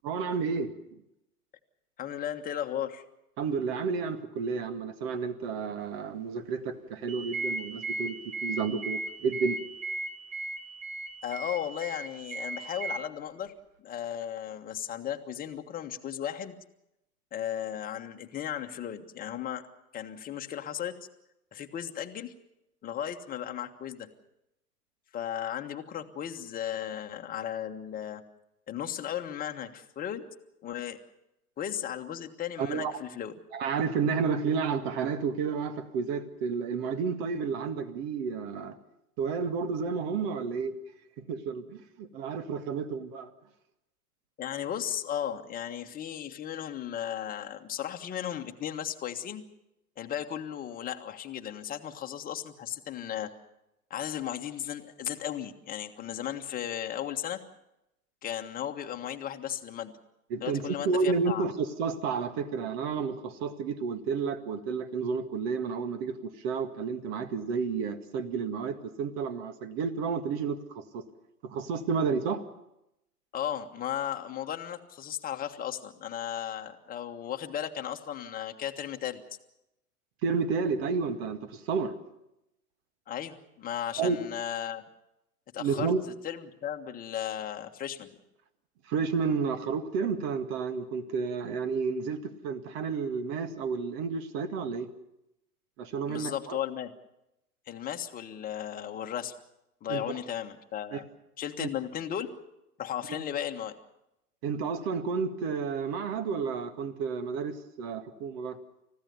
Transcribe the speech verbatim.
روان عامل ايه؟ الحمد لله. انت ايه الاخبار؟ الحمد لله. عامل ايه يا عم في الكلية يا عم؟ انا سامع ان انت مذاكرتك حلوة جدا والناس بتقول في كويز عندكم بكرة، ايه الدنيا؟ اه آه، والله يعني انا بحاول على قد ما اقدر. آه بس عندنا كويزين بكره مش كويز واحد. آه عن اتنين عن الفلويد، يعني هما كان في مشكله حصلت، ففي كويز اتاجل لغايه ما بقى مع الكويز ده. فعندي بكره كويز آه على ال- النص الاول من منهج في الفلويد، وكويز على الجزء الثاني من منهج في ايوه، الفلويد. انا عارف ان احنا داخلين على امتحانات وكده بقى، فالكويزات المعيدين طيب اللي عندك دي آه، سؤال برضو زي ما هم ولا ايه؟ عشان انا عارف رخامتهم بقى. يعني بص اه يعني في في منهم آه، بصراحة في منهم اتنين بس كويسين. الباقي كله لا وحشين جدا. من ساعة ما اتخصصت اصلا حسيت ان آه، عدد المعيدين زن- زاد قوي. يعني كنا زمان في اول سنة كان هو بيبقى معيد واحد بس للمادة، انت دلوقتي كل نسيت مادة تقول فيها لي ان انت بتاع. اتخصصت على فكره، يعني انا لما اتخصصت جيت وقلت لك وقلت لك ايه نظام الكليه من اول ما تيجي تخشها، واتكلمت معاك ازاي تسجل المواد، بس انت لما سجلت بقى ما قلتليش ان انت اتخصصت. انت اتخصصت مدني صح؟ اه ما موضوع ان انا اتخصصت على غفلة اصلا. انا لو واخد بالك انا اصلا آه، كده ترم تالت. ترم تالت، ايوه انت انت في السمر. ايوه، ما عشان ايوه. آه، اتأخرت نظام ترم بسبب الفريشمان. فريشمان خروج ترم. انت انت كنت يعني نزلت في امتحان الماس او الانجليش ساعتها ولا ايه؟ شالوا منك بالظبط، هو مواد؟ الماس الماس وال... والرسم انت ضيعوني تماما، فشلت المادتين دول راحوا قافلين لي باقي المواد. انت اصلا كنت معهد ولا كنت مدارس حكومه بقى؟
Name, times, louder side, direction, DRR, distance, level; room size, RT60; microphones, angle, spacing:
voice 1, 0.0-0.7 3.4-9.6 32.6-32.9 33.5-38.7 39.2-40.7 41.2-43.3 60.3-71.0 71.4-72.4 80.2-82.0 84.0-84.2 85.6-86.0 88.9-94.9 95.8-96.6 99.9-100.0 100.9-101.0 101.6-101.7 104.4-108.6, right 5 dB, 40° right, 11 dB, 2.0 m, -31 dB
voice 2, 2.0-3.0 11.2-13.5 13.8-16.6 17.3-19.6 19.9-21.0 21.5-22.3 22.8-24.1 25.1-28.2 28.7-30.3 30.6-31.0 31.6-33.3 44.4-49.4 50.0-53.3 53.9-57.4 58.2-59.9 60.4-61.4 73.3-79.2 83.1-84.8 85.5-88.1 96.1-96.9 97.7-99.3 99.8-101.1 101.4-102.3 102.8-103.8, left 10 dB, 20° left, 5 dB, 1.6 m, -35 dB
sound 1, 7.1-13.0, right 2 dB, 60° right, 2.2 m, -36 dB
30.0 x 15.5 x 7.0 m, 0.87 s
figure-of-eight pair, 105°, 45 cm